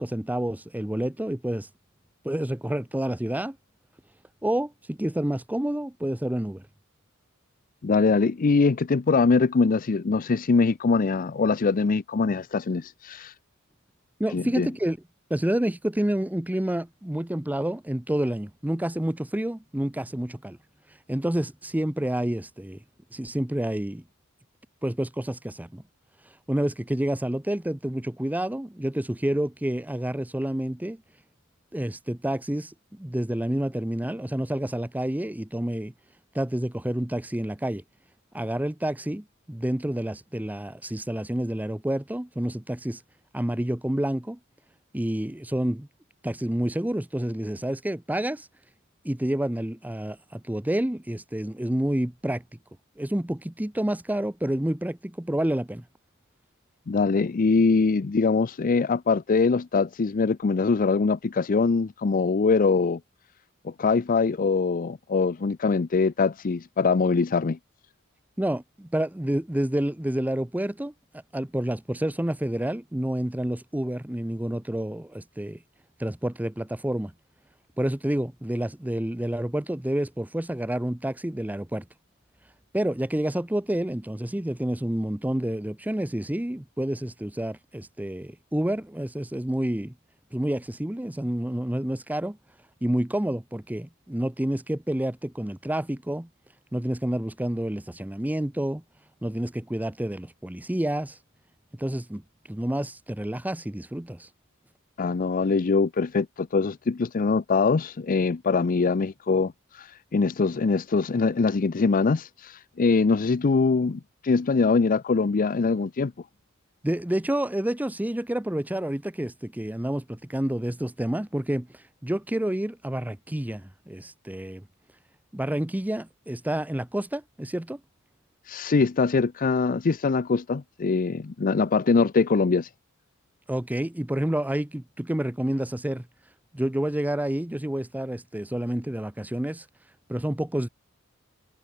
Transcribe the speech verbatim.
centavos el boleto y puedes, puedes recorrer toda la ciudad. O si quieres estar más cómodo, puedes hacerlo en Uber. Dale, dale. ¿Y en qué temporada me recomiendas ir? No sé si México maneja o la Ciudad de México maneja estaciones. No, de- fíjate de- que la Ciudad de México tiene un, un clima muy templado en todo el año. Nunca hace mucho frío, nunca hace mucho calor. Entonces siempre hay este, sí, siempre hay pues, pues cosas que hacer, ¿no? Una vez que, que llegas al hotel, ten, ten mucho cuidado. Yo te sugiero que agarres solamente este, taxis desde la misma terminal, o sea, no salgas a la calle y tome, trates de coger un taxi en la calle. Agarra el taxi dentro de las, de las instalaciones del aeropuerto, son unos taxis amarillo con blanco y son taxis muy seguros. Entonces le dices, ¿sabes qué? Pagas y te llevan al- a, a tu hotel y este, es, es muy práctico. Es un poquitito más caro, pero es muy práctico, pero vale la pena. Dale. Y digamos, eh, aparte de los taxis, ¿me recomiendas usar alguna aplicación como Uber o, o Cabify o, o únicamente taxis para movilizarme? No, para, de- desde el, desde el aeropuerto, a- al- por las, por ser zona federal, no entran los Uber ni ningún otro este, transporte de plataforma. Por eso te digo, de las, del, del aeropuerto debes por fuerza agarrar un taxi del aeropuerto. Pero ya que llegas a tu hotel, entonces sí, ya tienes un montón de, de opciones y sí, puedes este, usar este, Uber, es, es, es muy, pues muy accesible, o sea, no, no- no es no es caro y muy cómodo porque no tienes que pelearte con el tráfico, no tienes que andar buscando el estacionamiento, no tienes que cuidarte de los policías, entonces pues nomás te relajas y disfrutas. Ah, no, vale, yo, perfecto. Todos esos tips los tengo anotados eh, para mí ir a México en estos, en estos, en, la- en las siguientes semanas. Eh, no sé si tú tienes planeado venir a Colombia en algún tiempo. De, de hecho, eh, de hecho, sí, yo quiero aprovechar ahorita que, este, que andamos platicando de estos temas, porque yo quiero ir a Barranquilla. Este, Barranquilla está en la costa, ¿es cierto? Sí, está cerca, sí está en la costa, eh, la, la parte norte de Colombia, sí. Ok, y por ejemplo, ahí, ¿qué- ¿tú qué me recomiendas hacer? Yo, yo voy a llegar ahí, yo sí voy a estar este, solamente de vacaciones, pero son pocos.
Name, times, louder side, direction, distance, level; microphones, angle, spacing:
voice 1, 0.0-1.7 2.2-3.6 4.4-6.6 14.2-15.0 15.3-20.6 21.1-22.8 23.1-24.0 24.8-25.8 26.5-31.0 31.7-35.9 36.3-37.8 38.3-43.0 43.3-44.4 44.9-45.9 46.2-48.5 49.0-52.4 53.0-55.8 68.4-70.9 71.3-75.6 76.0-77.1 77.8-81.8 82.7-89.9 90.3-92.4 92.8-96.3 96.7-98.8 99.2-101.2 101.8-102.2 102.5-104.3 116.8-124.6 125.3-127.8 133.5-136.0 136.5-139.7 140.1-140.7, right 1 dB, 10° right, 0.7 m, -29 dB
voice 2, 7.8-13.3 14.3-14.7 56.9-63.0 63.6-67.6 105.0-116.1 128.5-132.7, left 4 dB, 40° left, 0.5 m, -23 dB
head